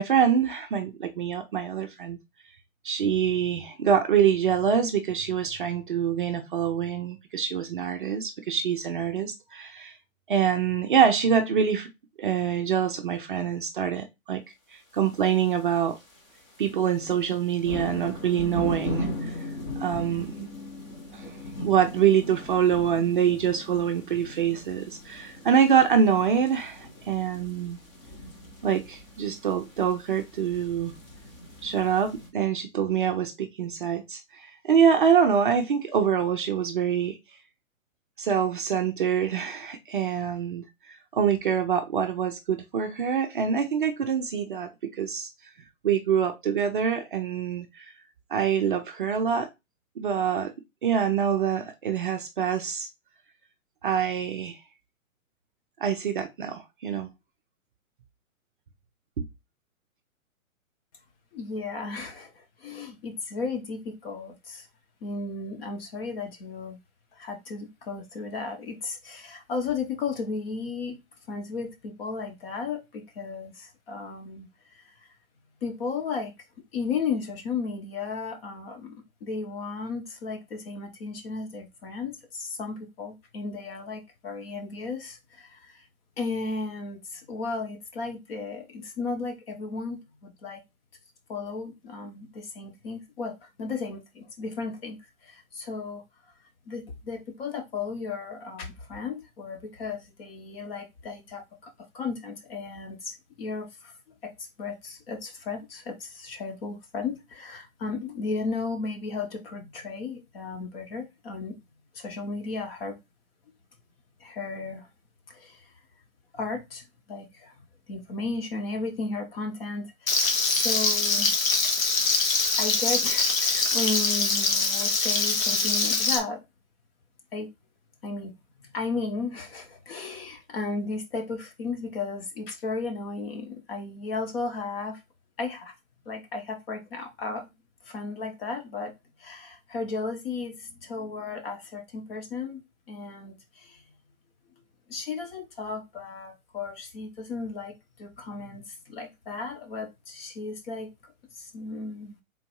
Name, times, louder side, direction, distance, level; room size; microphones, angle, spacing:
voice 1, 0.0-2.2 2.8-9.9 10.3-11.9 12.2-14.4 14.7-16.0 16.6-19.3 19.8-20.5 21.1-21.2 21.6-27.8 28.6-30.9 31.6-37.2 38.2-45.3 45.8-47.9 48.3-49.5 50.0-50.5 50.8-52.9 53.8-54.6 55.8-57.1 59.2-59.3, right 7 dB, 40° right, 0.5 m, -25 dB
sound 1, 15.2-15.5 15.9-16.2 16.5-32.3, left 1 dB, 20° left, 0.7 m, -39 dB
voice 2, 61.3-64.7 65.0-66.8 67.2-71.0 71.3-74.5 75.6-76.3 76.7-85.8 86.2-90.6 91.3-95.0 95.2-96.0 96.7-103.9 104.2-104.3 104.6-111.5 111.9-113.0 114.2-114.9 115.3-115.6 116.3-117.5 117.9-121.3 122.6-126.4 127.3-127.5 128.0-128.3 128.7-135.0 135.4-135.7 136.1-137.5 137.9-138.9 139.2-142.6 142.9-143.8 144.9-147.7 148.0-150.9 151.3-152.2, left 4 dB, 45° left, 1.2 m, -34 dB
Frying (food), 120.1-126.2, left 3 dB, 70° left, 1.3 m, -24 dB
3.8 x 2.6 x 4.4 m
hypercardioid pair, 155°, 42 cm